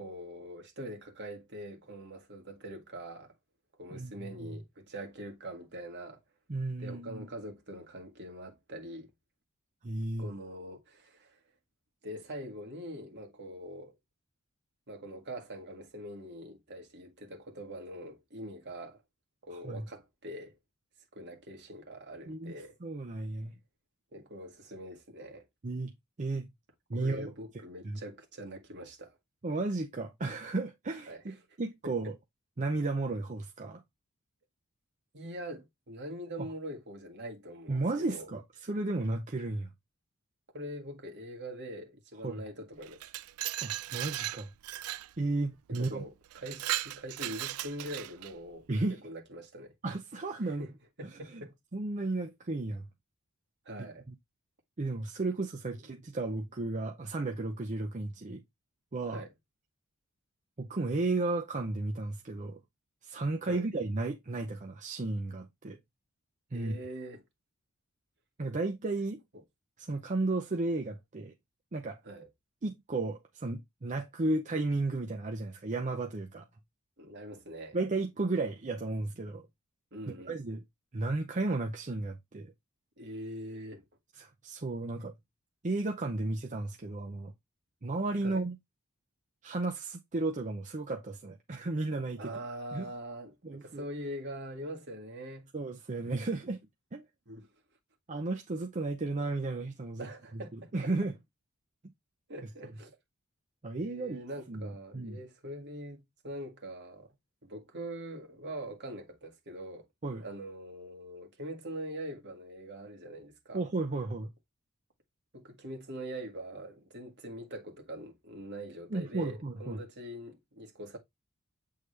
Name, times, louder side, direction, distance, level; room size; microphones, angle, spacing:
voice 1, 0.0-3.3 3.8-6.2 6.8-9.1 10.2-11.4 12.0-13.9 14.9-19.0 19.4-20.6 21.1-22.8 24.1-25.4 26.9-29.2 31.1-31.4 31.8-32.1 35.1-38.3 40.5-43.0 45.7-49.7 50.4-51.5 53.7-54.0 55.7-55.9 59.1-59.3 63.5-63.7 66.5-67.2 72.0-72.3 77.0-77.8 79.9-80.4 83.0-83.8 88.2-88.5 92.2-95.5 97.3-97.5 100.0-100.9 102.3-103.0 103.8-107.1 107.4-109.9 110.2-113.6 115.3-121.0, right 1 dB, 55° right, 1.9 m, -43 dB
voice 2, 3.9-4.5 6.5-7.3 9.8-10.3 19.5-19.9 22.3-22.5 22.8-23.5 25.6-25.9 26.2-26.5 26.9-27.3 27.8-28.0 29.4-32.1 32.6-33.8 36.4-36.5 37.7-38.4 38.7-39.7 42.2-42.4 43.6-44.5 45.2-46.0 48.7-49.0 49.8-50.6 51.0-51.4 51.7-52.9 54.1-54.2 54.8-58.4 58.9-59.2 60.6-62.6 63.0-65.8 66.5-66.8 68.4-69.2 69.8-71.3 71.7-72.0 72.6-76.4 77.7-79.5 80.1-80.6 80.9-82.5 84.1-85.1 85.6-87.3 87.8-88.6 89.4-92.3 92.7-92.9 93.4-93.8 95.5-96.6 96.9-97.1 98.1-100.1 100.3-101.1 103.6-104.2 104.5-105.2 110.0-110.2 113.5-114.3 118.9-119.8, right 2 dB, 35° right, 0.6 m, -34 dB
Glass, 42.8-45.1 45.7-45.9 46.3-48.3, right 14 dB, 75° right, 0.4 m, -37 dB
8.1 x 3.8 x 3.2 m
head